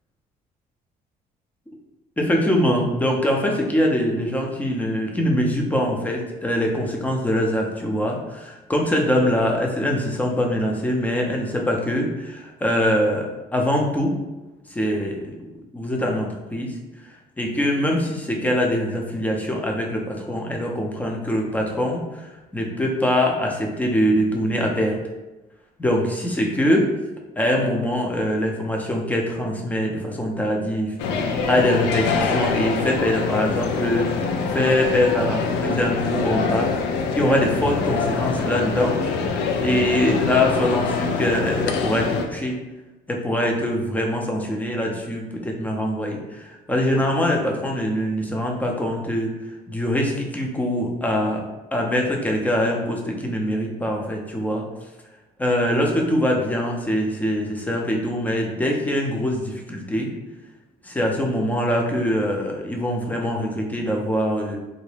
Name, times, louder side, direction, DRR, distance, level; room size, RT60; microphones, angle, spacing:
voice 1, 2.2-14.2 14.7-15.3 15.7-16.8 17.4-25.0 25.8-26.9 27.4-36.7 37.2-39.0 39.6-42.5 43.1-49.3 49.7-51.4 51.7-54.6 55.4-60.1 60.8-64.6, equal, 10° left, 0 dB, 0.5 m, -23 dB
sound 1, 31.0-42.3, left 5 dB, 85° left, 0.4 m, -24 dB
3.8 x 2.1 x 3.2 m, 1.1 s
cardioid pair, 110°, 17 cm